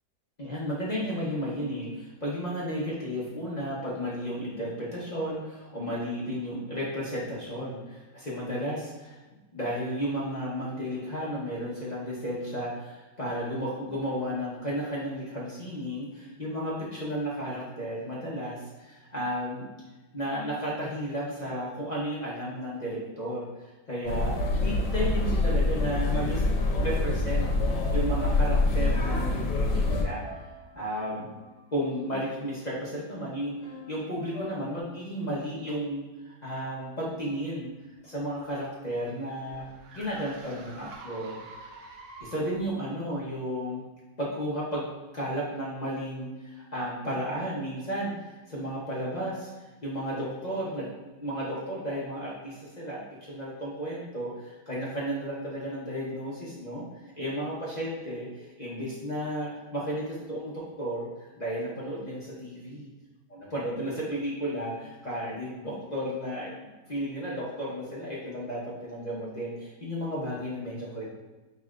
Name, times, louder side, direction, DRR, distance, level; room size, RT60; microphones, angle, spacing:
voice 1, 0.4-9.2 9.5-19.7 20.1-26.4 26.7-30.2 30.7-31.3 31.7-37.7 38.0-41.4 42.2-43.8 44.2-50.9 51.2-56.9 57.1-62.9 63.3-71.1, equal, 45° left, -7 dB, 0.5 m, -33 dB
sound 1, 24.0-32.8 33.6-34.8, left 4 dB, 45° right, 0.5 m, -46 dB
sound 2, 24.1-30.0, left 2 dB, 80° left, 1.3 m, -25 dB
sound 3, 38.5-42.7, right 3 dB, 70° right, 1.1 m, -47 dB
5.4 x 3.2 x 2.4 m, 1.2 s
omnidirectional pair, 1.8 m